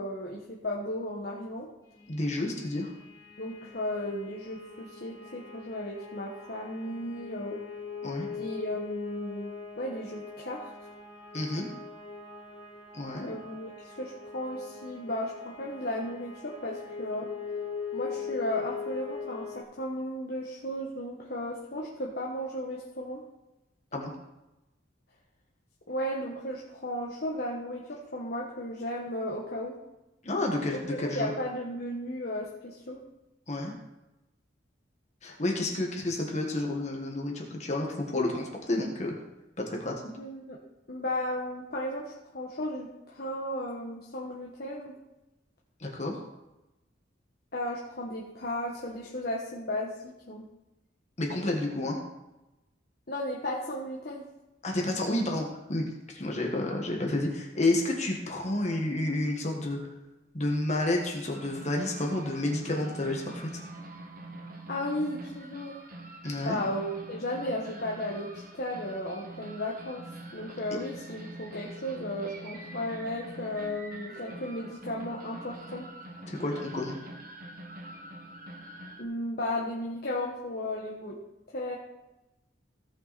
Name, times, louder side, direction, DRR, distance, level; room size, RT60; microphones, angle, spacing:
voice 1, 0.0-1.7 3.4-7.6 8.4-10.7 13.2-17.3 17.9-23.2 25.9-29.8 30.7-33.0 40.2-40.6 40.9-44.9 47.5-50.4 53.1-54.2 64.7-65.8 66.4-70.1 70.3-75.9 79.0-81.2 81.5-81.8, left 1 dB, 55° left, -3 dB, 1.4 m, -35 dB
sound 1, 2.0-19.6, left 5 dB, 20° left, 2.0 m, -41 dB
voice 2, 2.1-2.9 8.0-8.3 11.3-11.7 12.9-13.3 23.9-24.1 30.2-31.3 33.5-33.7 35.2-39.1 39.6-39.9 45.8-46.2 51.2-52.0 54.6-59.8 60.3-63.5 66.2-66.6 76.2-77.0, left 2 dB, 40° left, 0 dB, 1.6 m, -30 dB
sound 2, 61.2-79.0, right 1 dB, 50° right, 1.4 m, -45 dB
17.0 x 6.0 x 4.2 m, 0.97 s
head